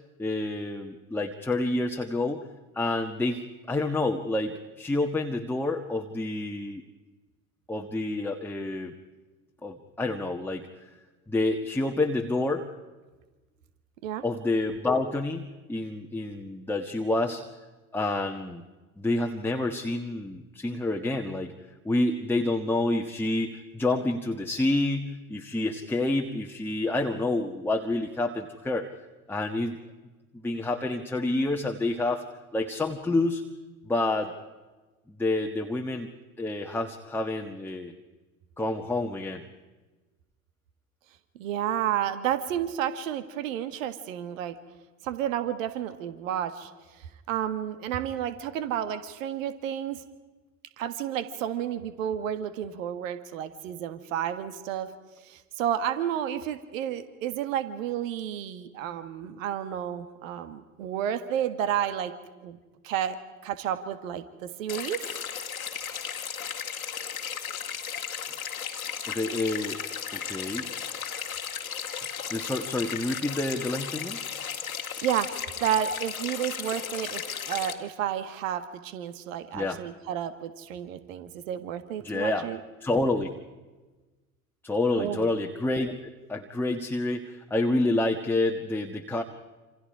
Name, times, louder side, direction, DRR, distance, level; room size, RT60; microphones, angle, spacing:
voice 1, 0.2-2.5 2.7-6.8 7.7-8.9 9.6-10.9 11.3-12.7 14.2-17.4 17.9-18.6 19.0-21.5 21.8-28.9 29.3-29.8 30.3-32.2 32.5-33.4 33.8-34.3 35.1-36.1 36.4-37.9 38.6-39.4 69.1-69.8 70.1-70.7 72.3-74.2 79.5-79.8 82.0-82.5 82.8-83.3 84.6-89.2, left 2 dB, 5° left, 3 dB, 1.4 m, -28 dB
voice 2, 41.4-44.6 45.0-46.7 47.0-50.0 50.8-54.9 55.2-62.1 62.4-62.6 62.8-63.2 63.4-65.0 75.0-75.3 75.6-82.6 85.0-85.3, right 10 dB, 65° right, 11 dB, 1.7 m, -31 dB
sound 1, 64.7-77.7, left 7 dB, 90° left, 1.8 m, -35 dB
28.0 x 27.0 x 4.9 m, 1.2 s
figure-of-eight pair, 75°, 41 cm